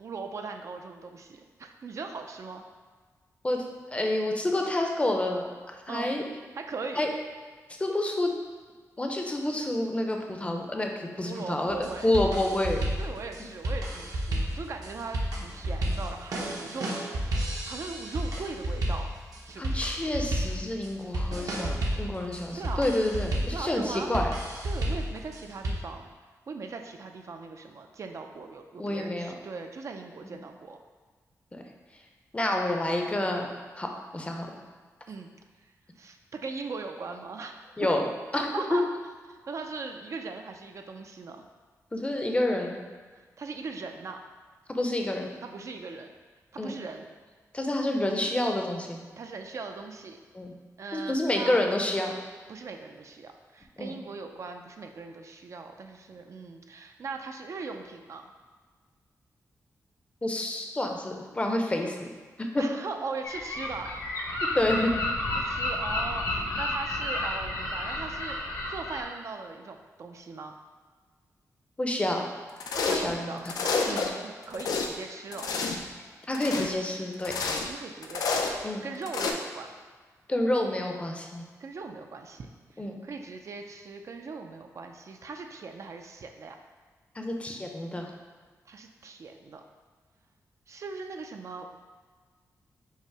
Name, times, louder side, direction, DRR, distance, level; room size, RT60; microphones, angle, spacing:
voice 1, 0.0-2.6 5.9-6.2 6.6-7.1 11.3-12.1 13.0-19.2 19.4-19.9 22.5-22.9 23.5-24.2 24.6-26.1 26.5-30.8 32.4-32.6 35.1-35.3 35.6-37.9 38.4-38.8 39.3-41.5 43.1-44.2 45.4-46.1 46.5-47.1 49.2-50.2 50.8-51.6 52.5-58.3 62.6-63.9 65.4-70.5 72.7-75.5 77.4-78.5 78.8-79.8 81.6-86.6 88.7-89.6 90.7-91.7, right 4 dB, 55° right, 4 dB, 0.4 m, -39 dB
voice 2, 3.4-6.2 7.0-7.1 7.8-8.3 9.0-10.9 11.2-12.8 19.6-24.3 28.8-29.3 31.5-31.6 32.3-33.5 33.8-34.5 37.8-38.0 38.3-38.4 38.7-38.8 41.9-42.8 44.7-45.3 46.6-46.7 47.5-49.0 50.3-50.5 50.9-52.1 53.8-53.9 60.2-62.1 62.4-62.6 64.5-64.9 71.8-72.3 72.9-73.3 73.9-74.0 76.3-77.3 78.6-78.8 80.3-81.4 82.8-83.0 87.2-88.1, left 1 dB, 20° left, 2 dB, 0.5 m, -28 dB
sound 1, 11.7-25.7, right 1 dB, 70° right, 0.8 m, -32 dB
Gull seagull, 63.2-69.0, left 1 dB, 65° left, 0.9 m, -31 dB
sound 2, 72.6-73.1 73.4-74.1 74.4-74.9 75.3-75.8 76.3-76.7 77.2-77.7 78.0-78.5 79.1-79.3, left 4 dB, 90° left, 0.4 m, -29 dB
5.4 x 2.0 x 4.5 m, 1.5 s
cardioid pair, 90°, 6 cm